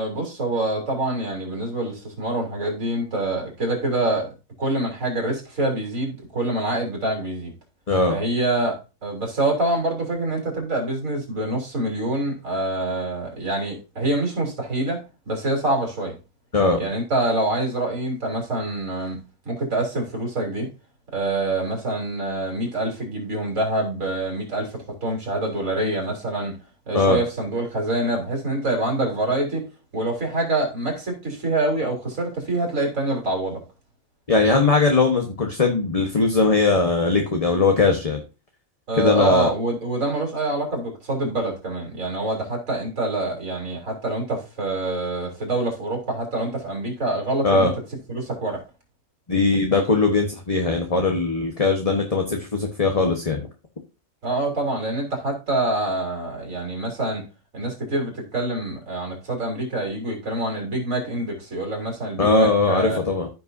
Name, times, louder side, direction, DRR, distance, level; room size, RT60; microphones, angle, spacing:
voice 1, 0.0-4.3 4.6-7.5 8.1-15.0 15.3-16.1 16.8-19.2 19.5-20.7 21.1-26.6 26.9-29.6 29.9-33.6 38.9-47.7 48.1-48.6 54.2-57.2 57.5-63.0, right 2 dB, 70° right, 0 dB, 4.0 m, -26 dB
voice 2, 34.3-38.2 38.9-39.5 47.4-47.7 49.3-53.5 62.2-63.3, left 3 dB, 25° left, 3 dB, 1.3 m, -20 dB
14.5 x 5.4 x 2.7 m, 0.30 s
omnidirectional pair, 1.4 m